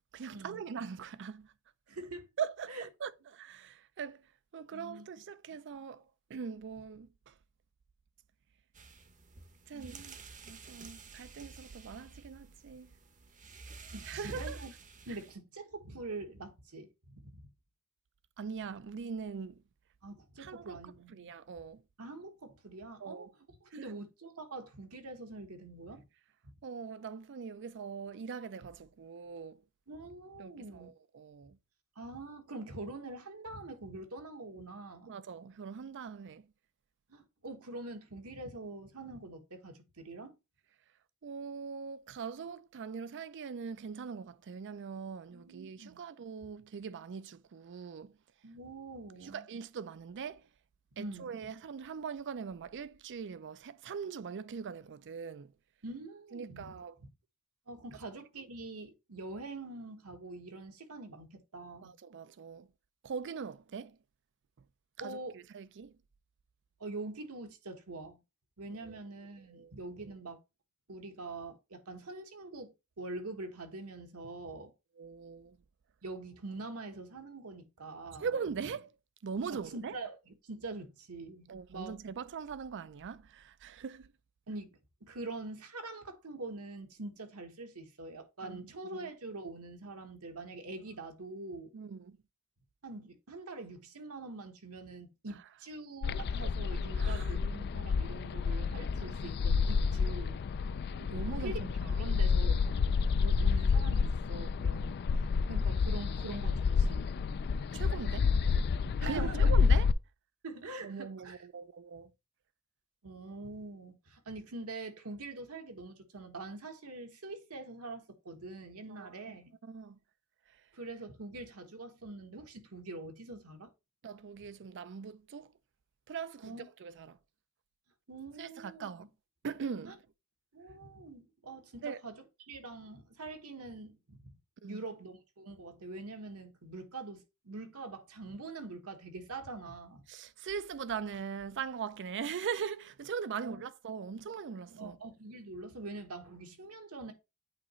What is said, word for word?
그냥 짜증이 나는 거야. 뭐 그런 음. 것부터 시작해서 뭐 참 갈등이 서로 많아지긴 하지. 근데 국제 커플 맞지? 아니야, 우리는 아, 국제 한국 커플 커플이야. 어. 아, 한국 커플이야? 어. 어, 근데 어쩌다가 독일에서 살게 된 거야? 어, 남편이 여기서 일하게 돼가지고 오. 여기서 어. 아, 그럼 결혼을 한 다음에 거기로 떠난 거구나. 맞아, 결혼한 다음에. 어, 그러면 독일에서 사는 건 어때, 가족들이랑? 어, 가족 단위로 살기에는 괜찮은 것 같아. 왜냐면 여기 휴가도 되게 많이 주고 오. 휴가 일수도 많은데 애초에 사람들 한 번 휴가 내면 막 일주일, 뭐 삼 주 막 이렇게 휴가 내거든. 음. 그러니까 어, 그럼 가족끼리 여행 가고 이런 시간이 많겠다. 맞아, 맞아. 거기는 어때? 가족끼리 살기? 어, 여기도 진짜 좋아. 왜냐면은 여기는 막 우리가 약간 선진국 월급을 받으면서 오. 여기 동남아에서 사는 거니까. 최고인데? 너무 아, 좋은데? 진짜, 진짜 좋지. 어, 완전 막, 제발처럼 사는 거 아니야? 아니, 그런 사람 같은 거는 진짜 잘 쓸 수 있어. 약간 음. 청소해주러 오는 사람들, 만약에 애기 낳아도 음. 한, 유- 한 달에 육십만 원만 주면은 입주 같아서 육아 돌봄이랑 이런 거를 해줄 수 있거든. 입주. 너무 필리핀 괜찮다. 그런 데서 오는 사람이 있어. 그러니까 그런 그런 거 좋지. 최고인데? 그냥 최고인데? 어머머머머머. 오. 아니 근데 독일도 살기 너무 좋잖아. 난 사실 스위스에서 살았었거든, 옛날에. 아, 그래서 독일 자주 갔었는데 혹시 독일 어디서 살아? 나 독일 좀 남부 쪽? 프랑스 국경 어. 쪽에 살아. 스위스 오. 가까워. 오. 아, 진짜 근데 가족들이랑 살기는 음, 유럽 너무 좋은 것 같아. 왜냐면은 그 물가도 물가 막 장 보는 물가 되게 싸잖아. 스위스보다는 싼 것 같긴 해. 근데 최근에 많이 어, 올랐어. 엄청 많이 어, 올랐어. 어, 독일도 올랐어. 왜냐면 나 거기 십 년 전에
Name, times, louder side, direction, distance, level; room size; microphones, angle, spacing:
voice 1, 0.1-1.5 2.4-4.2 4.5-6.0 6.3-7.3 9.7-10.0 10.5-12.9 14.1-14.6 18.4-19.6 20.4-20.8 21.1-21.8 23.0-23.3 23.7-23.9 26.6-29.6 30.4-31.6 35.1-36.5 41.2-48.1 49.2-50.4 51.0-55.5 56.3-56.9 61.8-62.7 63.0-64.0 65.0-65.9 68.7-69.0 69.5-69.7 75.0-75.6 78.2-78.9 79.2-80.0 81.5-84.1 88.4-88.7 89.0-89.1 91.7-92.2 97.0-97.3 101.0-102.0 107.7-108.3 109.1-109.9 110.8-112.1 118.9-119.4 119.6-120.0 124.0-125.5 126.1-127.2 128.4-129.0 129.4-130.0 131.8-132.0 134.6-134.8 140.1-145.0, right 6 dB, 55° right, 0.4 m, -41 dB
voice 2, 1.9-2.3 2.7-2.9 4.7-5.1 9.7-10.2 13.9-14.7 15.1-17.3 20.0-21.3 22.0-23.3 23.6-26.0 29.9-30.9 32.0-35.1 37.1-40.3 45.3-46.0 48.4-49.5 50.9-51.3 55.8-57.1 57.7-61.9 65.0-65.4 66.8-68.2 68.6-70.4 70.9-74.7 76.0-78.3 79.7-82.0 84.5-91.7 92.8-100.5 101.4-102.6 103.2-107.1 109.0-109.5 110.4-111.5 113.0-119.5 120.7-123.7 126.4-126.7 128.1-129.1 129.9-130.0 130.5-134.4 134.6-140.0 143.3-143.6 144.8-147.1, right 2 dB, 80° right, 1.4 m, -44 dB
sound 1, 8.7-15.3, right 3 dB, 35° right, 0.8 m, -50 dB
sound 2, 96.0-109.9, left 5 dB, 50° left, 0.3 m, -29 dB
8.6 x 2.9 x 4.2 m
head